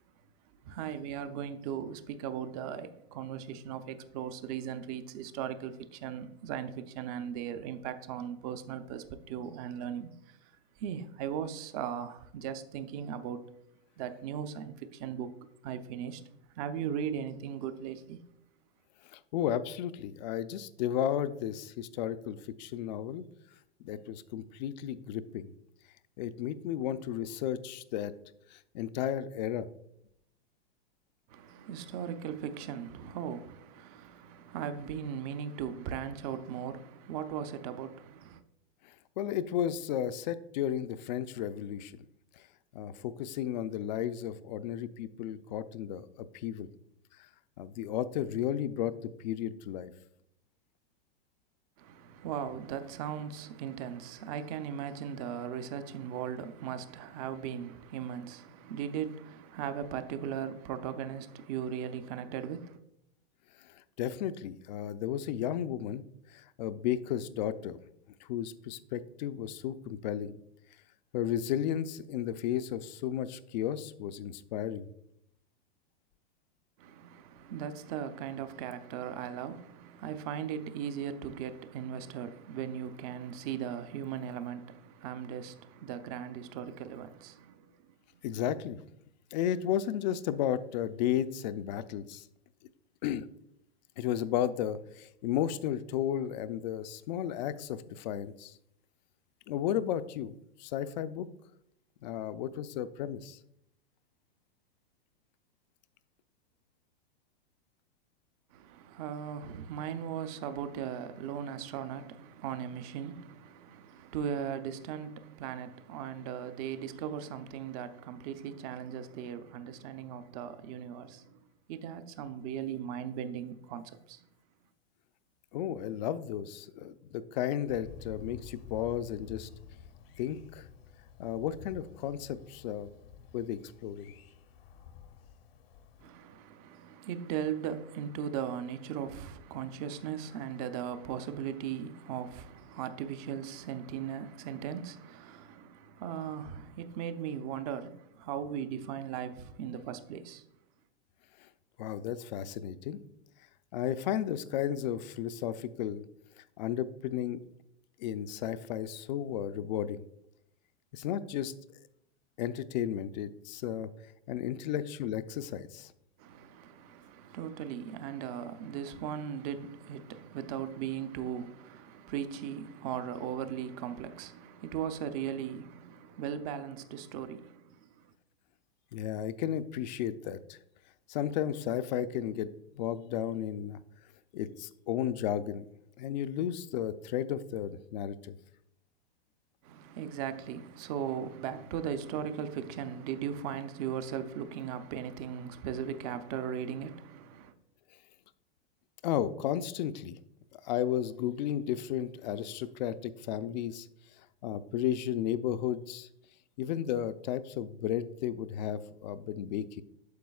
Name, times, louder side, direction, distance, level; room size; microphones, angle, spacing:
voice 1, 0.6-10.5 10.8-13.4 14.0-15.3 15.6-16.2 16.6-18.2 31.3-38.4 51.8-62.8 76.8-87.7 108.5-121.4 121.7-124.2 136.0-150.4 166.2-178.1 189.6-197.5, right 8 dB, 35° right, 0.5 m, -38 dB
voice 2, 19.1-23.2 23.8-25.5 26.2-28.1 28.5-29.7 39.2-41.9 42.7-46.7 47.6-49.9 64.0-66.0 66.3-67.8 68.2-70.4 71.1-74.9 88.2-88.8 89.3-92.2 93.0-93.3 94.0-98.5 99.5-101.3 102.0-103.4 125.5-129.5 130.2-130.7 131.2-132.9 133.3-134.1 151.8-153.0 153.7-156.0 156.6-157.4 158.0-160.0 160.9-161.5 162.4-163.9 164.3-165.9 178.9-180.6 181.1-182.5 182.7-183.8 184.3-185.6 186.0-188.3 199.0-200.2 200.6-203.9 204.4-206.1 206.6-209.8, left 10 dB, 45° left, 0.4 m, -33 dB
Thunder, 127.7-136.1, left 7 dB, 70° left, 0.8 m, -51 dB
9.4 x 6.9 x 2.3 m
supercardioid pair, 150°, 31 cm